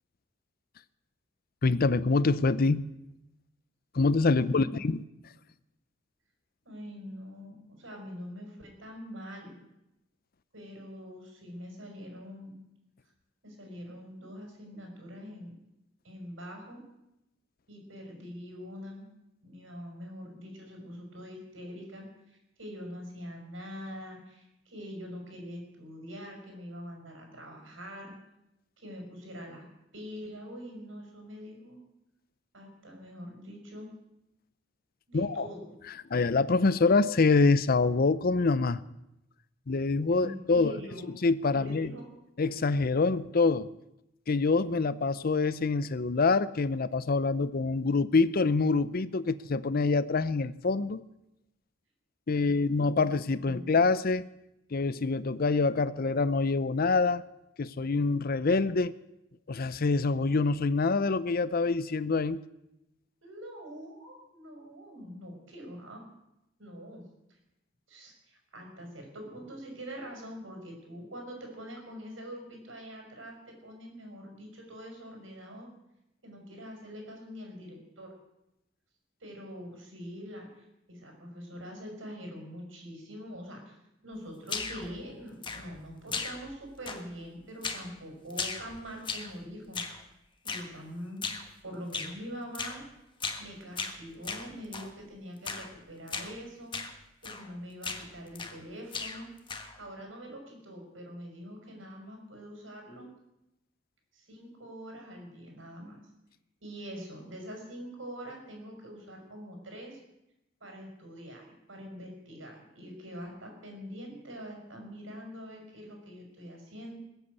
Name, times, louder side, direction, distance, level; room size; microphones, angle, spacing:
voice 1, 1.6-2.8 3.9-5.0 35.1-35.5 36.1-38.8 39.7-40.7 41.2-41.9 42.4-43.7 44.3-51.0 52.3-54.3 54.7-57.2 57.6-59.0 59.5-62.4, left 3 dB, 50° left, 0.6 m, -25 dB
voice 2, 4.4-4.8 6.6-9.6 10.5-12.5 13.4-15.6 16.0-16.8 17.7-19.1 19.4-28.1 28.8-29.7 29.9-31.8 32.5-33.9 35.1-35.8 40.1-41.1 41.5-42.1 52.4-53.7 63.2-66.1 66.6-67.0 67.3-67.4 67.9-75.7 76.2-78.1 79.2-80.5 80.9-83.8 84.0-89.8 90.4-91.2 91.6-92.9 93.4-96.7 97.2-99.3 99.8-103.1 104.1-106.1 106.6-110.0 110.6-117.0, equal, 85° right, 5.4 m, -44 dB
sound 1, 84.5-84.9 85.4-85.8 86.1-86.6 86.9-87.2 87.6-87.9 88.3-89.4 89.7-90.0 90.5-90.7 91.2-91.5 91.9-92.2 92.5-92.8 93.2-93.5 93.8-94.9 95.4-95.7 96.1-96.3 96.7-96.9 97.2-97.5 97.8-98.6 98.9-99.8, left 4 dB, 25° left, 1.5 m, -37 dB
21.0 x 8.2 x 8.2 m
head